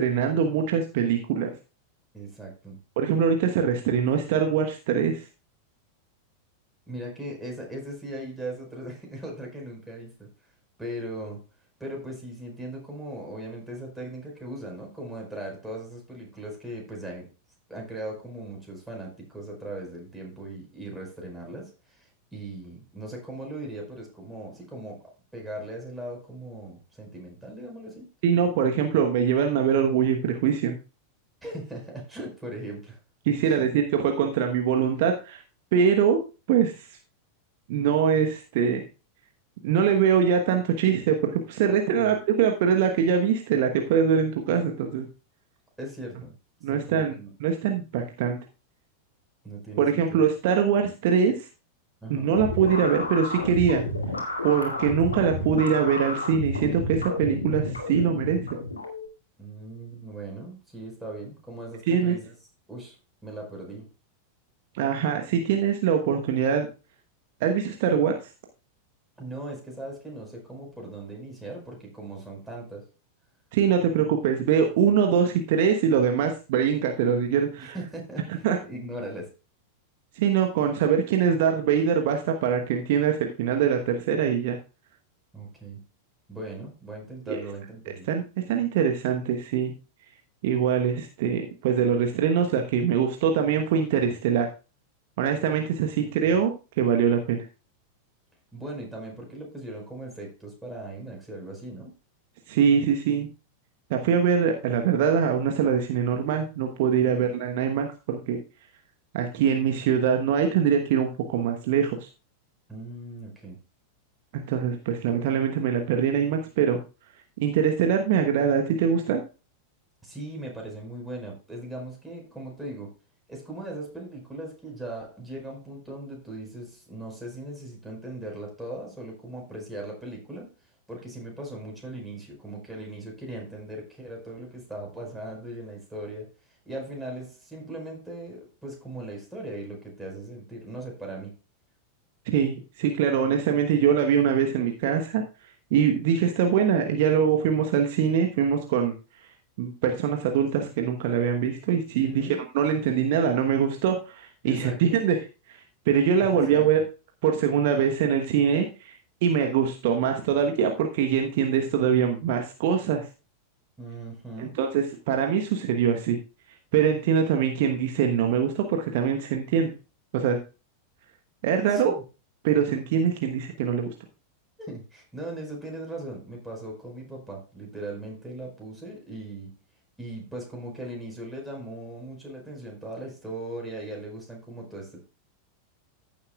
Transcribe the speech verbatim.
estrenando muchas películas. Exacto. Por ejemplo, ahorita se reestrenó Star Wars tres. Mira que esa, ese sí ahí ya es otra, otra que nunca he visto. Pero, pero pues sí, sí entiendo como obviamente esa técnica que usan, ¿no? Como de traer todas esas películas que pues ya han, han creado como muchos fanáticos a través del tiempo y, y reestrenarlas. Y no sé cómo lo diría, pero es como, sí, como pegarle a ese lado como sentimental, digámoslo así. Y no, por ejemplo, me llevaron a ver Orgullo y Prejuicio. Por ejemplo. Quisiera decir que fue contra mi voluntad, pero pues no, este, no le veo ya tanto chiste, porque pues se reestrena la película, pero es la que ya viste, la que puedes ver en tu casa, entonces Es cierto, no sí, es como que tan, no, no es tan impactante. no tiene Por ejemplo, sentido. Star Wars tres Ajá. no la pude ir a ver, pero sí quería, porque nunca la pude ir a ver al cine y siento que esa película sí lo merece. Mm, bueno, sí, está bien. Como esas que tú Tienes, dices, uy, me la perdí. ajá, si tienes la oportunidad, ¿has visto Star Wars? No, es que sabes que no sé cómo por dónde iniciar, porque como son tantas. Sí, no te preocupes, ve uno, dos y tres y lo demás, bríncatelo si quieres. Ignóralas. Sí, no, con saber quién es Darth Vader basta para que entiendas el final de la tercera y ya. Ok. Bueno, voy a Y intentarlo, voy a es- intentarlo. están, están interesantes, sí. Igual, este, pues de los estrenos, la que me gustó también fue Interestelar. Honestamente, esa sí creo que valió la pena. Bueno, y también porque le pusieron como efectos para IMAX y algo así, ¿no? Sí, sí, sí. La fui a ver, la verdad, a una sala de cine normal. No pude ir a verla en IMAX porque aquí en mi ciudad no hay, tendría que ir un poco más lejos. Mm, ok. Entonces, pues lamentablemente me la perdí en IMAX, pero Interestelar me agrada. ¿A ti te gusta? Sí, me parece muy buena. Pues digamos que, como te digo, es como de esas películas que ya llega a un punto donde tú dices, no sé si necesito entenderla toda, solo como apreciar la película, porque sí me pasó mucho al inicio, como que al inicio quería entender qué era todo lo que estaba pasando y en la historia, y al final es simplemente pues como la historia y lo que te hace sentir, no sé, para mí. Sí, sí, claro. Honestamente, yo la vi una vez en mi casa y dije, está buena. Y ya luego fuimos al cine, fuimos con personas adultas que nunca la habían visto y sí Ujú. dijeron, no le entendí nada, no me gustó. Y se Exacto, entiende. Pero yo la volví a exacto. ver por segunda vez en el cine y me gustó más todavía porque ya entiendes todavía más cosas. Ujú. Entonces, para mí sucedió así. Pero entiendo también quien dice no me gustó porque también se entiende. O sea, es Sí. raro, pero se entiende quien dice que no le gustó. No, en eso tienes razón. Me pasó con mi papá. Literalmente la puse y, y pues como que al inicio le llamó mucho la atención toda la historia y a él le gustan como todo este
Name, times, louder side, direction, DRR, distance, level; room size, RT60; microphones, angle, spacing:
voice 1, 0.0-1.5 3.0-5.2 28.2-30.8 33.2-35.4 35.7-36.2 36.5-36.7 37.7-38.8 39.6-45.1 46.6-47.1 47.4-48.4 49.8-51.5 52.1-53.8 54.4-58.4 61.9-62.1 64.7-66.7 67.4-68.2 73.5-77.7 78.4-78.6 80.2-84.6 87.3-87.4 88.1-89.7 90.4-94.5 95.2-96.5 96.8-97.5 102.5-103.3 103.9-108.4 109.1-112.1 114.3-116.8 117.4-119.2 142.3-145.2 145.7-148.9 149.6-152.3 152.5-155.2 155.5-155.6 155.9-156.8 157.2-158.9 159.2-163.0 164.4-166.2 166.7-169.7 170.1-170.4 171.4-171.9 172.4-173.9, right 7 dB, 50° right, 3 dB, 1.2 m, -23 dB
voice 2, 2.1-2.8 6.9-10.3 10.8-11.4 11.8-17.3 17.7-25.0 25.3-28.1 31.4-33.0 33.4-33.7 41.9-42.2 45.8-46.3 46.7-47.3 49.4-50.3 52.0-52.3 59.4-62.3 62.7-63.0 63.2-63.9 69.2-72.9 77.6-79.3 85.3-85.8 86.3-88.1 95.9-96.4 98.5-101.9 107.0-107.3 112.7-113.6 120.0-122.9 123.3-130.5 130.9-136.3 136.7-141.3 152.0-152.4 154.4-154.8 156.2-156.7 163.8-164.6 171.7-172.0 174.6-179.5 180.0-185.1, right 1 dB, 5° right, -1 dB, 5.1 m, -39 dB
sound 1, 52.3-59.1, left 1 dB, 75° left, 2.2 m, -30 dB
15.0 x 7.3 x 2.4 m, 0.32 s
figure-of-eight pair, 90°, 0 cm